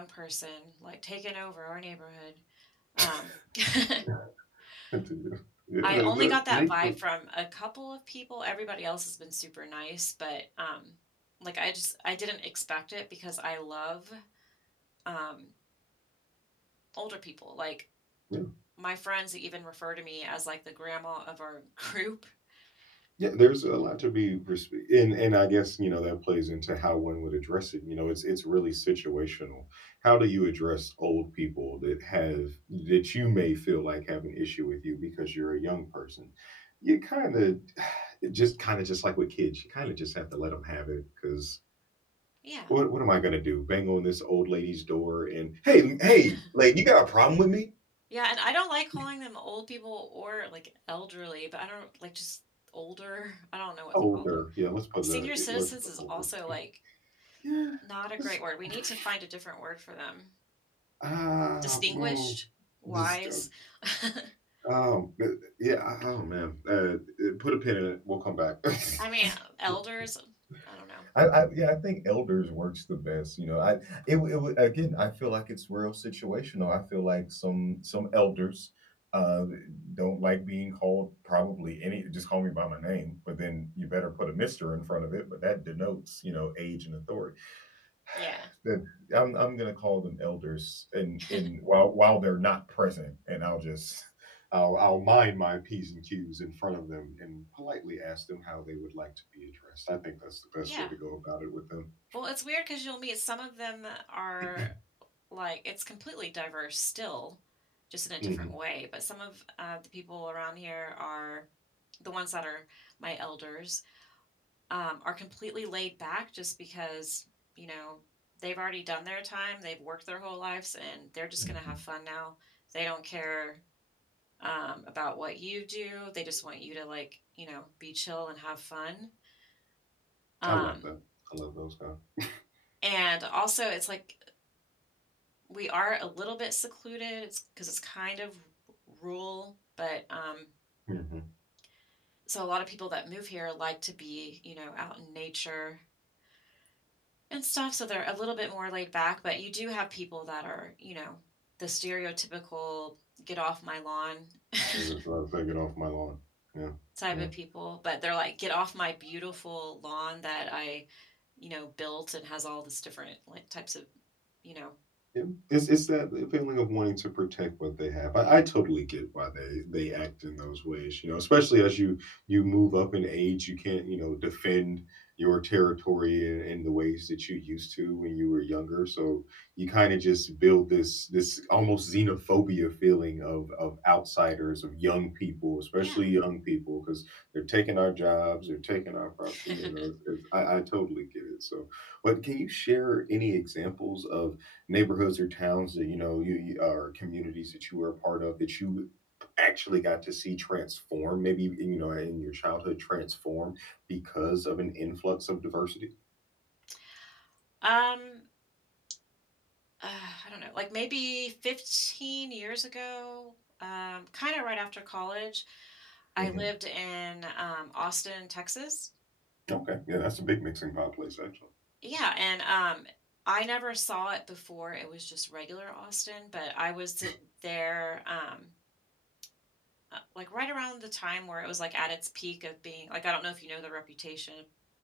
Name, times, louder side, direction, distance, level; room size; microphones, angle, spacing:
voice 1, 0.0-2.7 2.9-3.3 3.5-4.1 4.6-5.0 5.8-11.0 11.4-14.2 15.1-15.5 16.9-17.7 18.8-22.1 22.5-22.9 42.4-42.7 46.1-46.2 48.1-50.6 50.9-52.4 52.7-54.4 55.0-56.7 57.2-57.4 57.8-60.3 61.6-62.4 62.8-64.2 69.0-70.2 70.7-71.1 88.1-88.5 91.2-91.5 100.6-101.0 102.1-104.7 105.3-107.4 107.9-111.4 112.0-114.1 114.7-117.2 117.6-118.0 118.4-122.3 122.7-123.6 124.4-127.0 127.4-129.1 130.4-130.8 132.8-134.0 135.5-138.5 138.9-139.5 139.8-140.5 142.3-145.8 147.3-151.2 151.6-152.9 153.3-155.1 157.0-161.1 161.4-163.8 164.4-164.7 185.8-186.1 189.3-189.9 206.7-207.2 207.6-208.2 209.8-213.3 213.6-218.9 221.8-222.8 223.3-227.1 227.4-228.5 229.9-234.4, right 1 dB, ahead, 0.9 m, -36 dB
voice 2, 3.0-3.4 4.1-4.2 4.9-5.4 5.7-6.9 18.3-18.5 23.2-41.6 42.7-47.7 53.9-55.7 56.0-56.2 57.4-57.8 58.2-58.4 58.6-59.1 61.0-62.3 62.9-63.4 64.6-69.3 70.5-70.7 71.1-78.7 79.1-87.7 88.1-88.8 89.1-99.1 99.4-101.8 104.6-104.7 108.2-108.5 121.4-121.7 130.5-130.9 131.3-132.4 140.9-141.2 154.6-156.1 156.5-156.7 157.1-157.3 165.1-198.8 199.4-205.9 216.2-216.4 219.5-221.3 227.0-227.1, right 2 dB, 45° right, 0.9 m, -29 dB
4.3 x 2.1 x 3.1 m
head